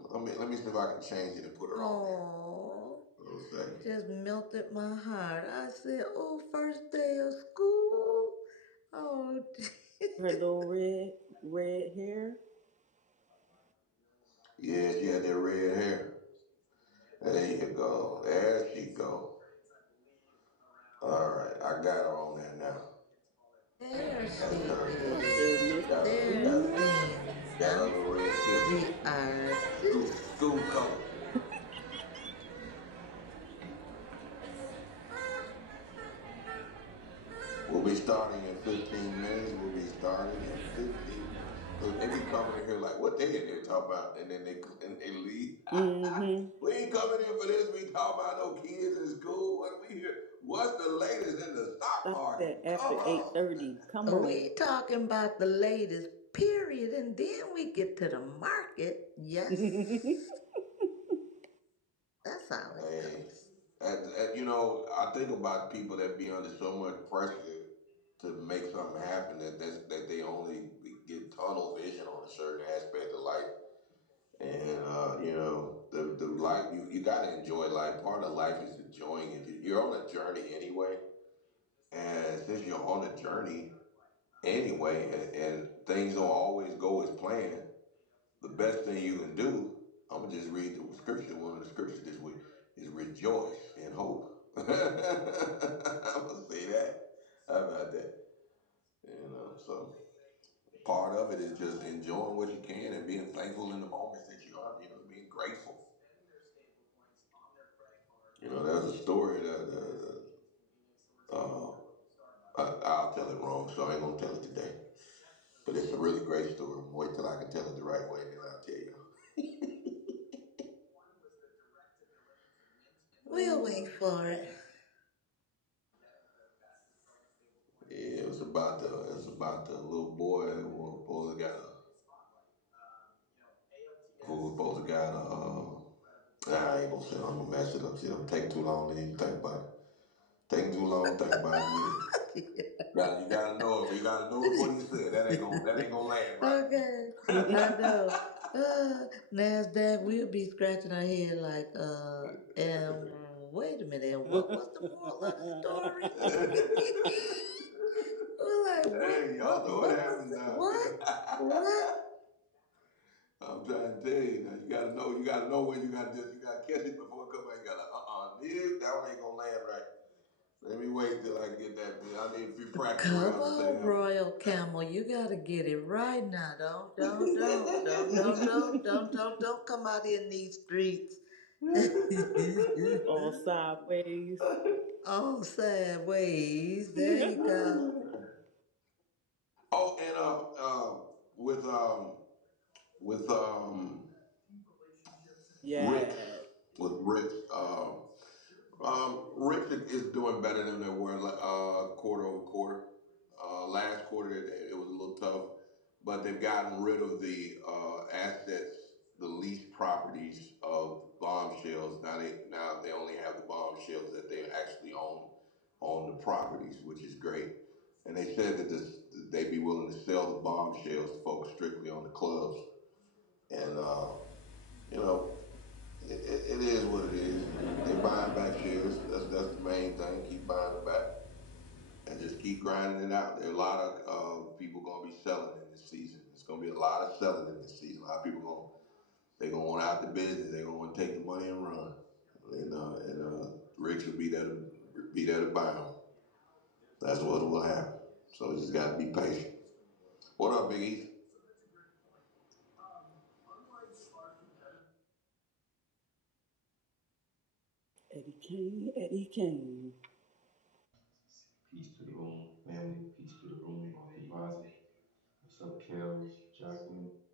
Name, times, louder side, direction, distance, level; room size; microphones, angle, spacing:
voice 1, 0.0-2.2 3.2-3.8 14.6-16.1 16.9-19.6 20.7-22.9 24.4-25.0 25.9-26.7 27.6-28.7 29.9-30.0 30.4-31.2 37.6-46.2 46.6-50.1 50.4-52.5 52.7-53.3 62.8-63.2 63.8-67.7 68.2-73.5 74.4-81.0 81.9-83.7 84.4-87.6 88.4-89.7 90.1-96.9 97.5-98.1 99.1-100.3 100.7-105.7 107.3-107.9 108.4-110.2 111.3-111.9 112.2-114.7 115.0-115.3 115.7-120.1 123.2-123.8 126.0-126.1 126.6-126.7 127.9-131.8 132.1-132.2 132.7-133.0 133.4-139.6 140.5-141.9 142.9-146.6 147.3-148.5 150.0-150.1 152.2-152.4 156.1-158.5 158.9-161.9 163.4-169.8 170.6-173.9 174.4-174.5 177.0-178.7 181.6-183.2 184.4-184.8 187.4-188.3 189.7-191.0 191.4-192.1 193.0-194.0 194.5-196.4 196.7-202.8 203.3-205.4 206.0-208.8 209.2-210.9 211.2-215.3 215.8-217.5 218.0-222.6 223.5-224.2 224.9-225.2 226.0-227.5 227.8-231.0 232.1-238.6 239.4-241.9 242.4-243.5 243.8-245.9 247.0-248.0 248.3-249.6 250.4-251.1 251.8-251.9 252.8-253.1 253.5-254.3 254.6-254.7, left 4 dB, 60° left, 2.4 m, -35 dB
voice 2, 1.7-3.0 3.8-8.7 8.9-10.4 23.8-25.5 26.0-27.9 28.6-30.2 54.1-56.1 56.3-59.5 62.2-63.1 123.3-124.8 141.5-142.6 143.9-144.0 144.4-144.7 145.3-145.6 146.0-147.1 147.5-148.1 148.5-154.7 154.9-155.4 155.6-157.7 158.4-160.2 160.5-160.9 161.4-161.9 173.0-181.0 181.3-181.5 181.7-183.5 185.1-187.8, left 6 dB, 40° left, 0.9 m, -34 dB
voice 3, 10.2-11.1 11.4-12.4 25.0-25.9 26.3-26.9 31.3-32.5 45.7-46.5 52.0-54.5 59.5-61.2 147.3-147.9 154.2-156.3 178.1-179.0 183.1-184.4 187.0-187.9 195.6-196.4 258.1-259.9, right 4 dB, 20° right, 0.5 m, -35 dB
sound 1, 23.9-42.6, right 5 dB, 85° right, 1.4 m, -39 dB
sound 2, 223.8-232.6, left 4 dB, 85° left, 1.7 m, -43 dB
voice 4, 261.3-264.8 265.4-267.1, right 1 dB, 50° right, 3.1 m, -45 dB
9.7 x 6.5 x 3.7 m
cardioid pair, 105°, 41 cm